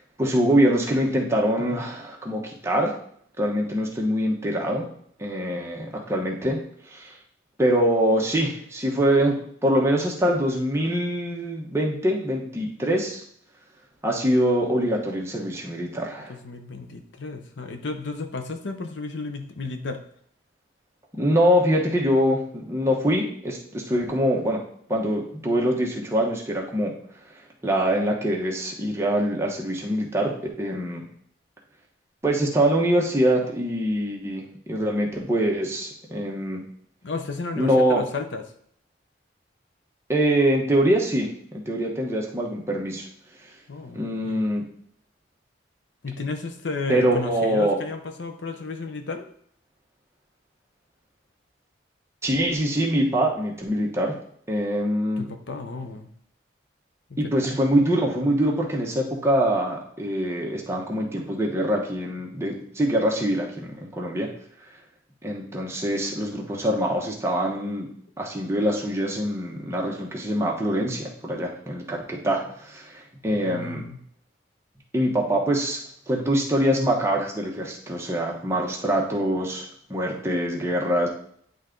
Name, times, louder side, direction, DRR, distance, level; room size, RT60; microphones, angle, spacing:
voice 1, 0.2-2.9 3.4-4.9 5.2-6.6 6.9-7.1 7.6-13.2 14.0-16.3 21.2-24.6 24.9-26.9 27.6-31.0 32.2-36.6 37.6-38.0 40.1-43.1 43.9-44.6 46.9-47.8 52.2-54.1 54.5-55.3 57.2-64.3 65.2-67.9 68.2-73.8 74.9-75.8 76.1-79.6 79.9-81.1, equal, 15° right, -1 dB, 1.0 m, -24 dB
voice 2, 16.3-20.0 37.0-38.4 43.7-44.5 46.0-49.3 55.2-56.1 57.1-57.2 73.4-74.0, left 3 dB, 75° left, 6 dB, 0.7 m, -33 dB
9.7 x 3.4 x 3.8 m, 0.63 s
head